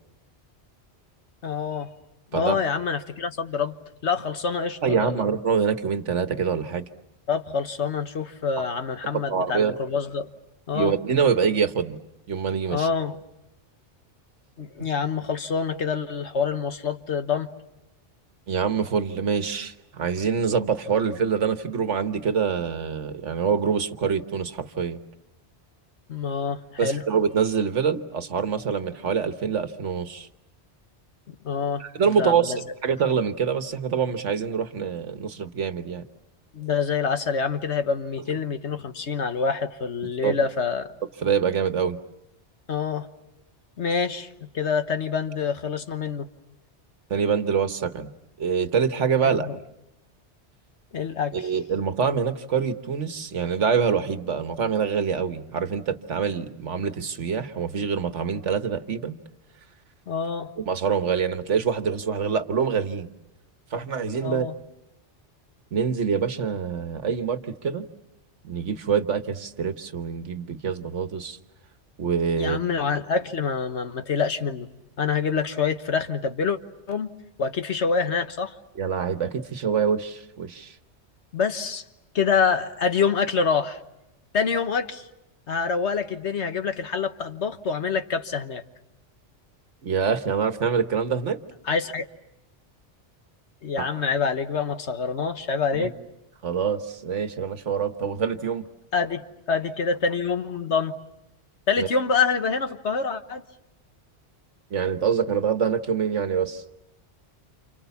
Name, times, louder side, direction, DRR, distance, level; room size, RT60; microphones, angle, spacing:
voice 1, 1.4-1.9 2.3-3.8 4.0-5.2 7.3-10.3 10.7-10.9 12.7-13.2 14.6-17.5 26.1-27.0 31.3-32.6 36.5-40.9 42.7-43.1 43.8-46.3 49.2-49.6 50.9-51.5 60.1-60.5 64.2-64.5 72.3-74.7 75.0-76.6 76.9-77.1 77.4-78.5 81.3-81.8 82.1-83.8 84.3-85.1 85.5-88.6 91.6-92.0 93.6-95.9 98.9-101.0 101.7-103.4, left 5 dB, 70° left, 8 dB, 1.5 m, -26 dB
voice 2, 4.8-6.8 8.6-8.7 9.3-9.8 10.7-12.0 12.3-12.9 18.5-25.0 26.8-30.3 31.8-32.5 32.8-36.0 38.3-38.4 40.2-40.4 41.2-42.0 47.1-48.1 48.4-49.5 51.3-59.2 60.6-63.1 63.7-64.4 65.7-67.8 68.4-71.4 72.0-72.6 78.8-80.7 89.8-91.4 93.8-93.9 95.7-95.9 96.4-98.6 101.8-101.9 104.7-106.6, right 6 dB, 80° right, 9 dB, 1.6 m, -25 dB
29.0 x 29.0 x 7.1 m, 0.90 s
omnidirectional pair, 1.2 m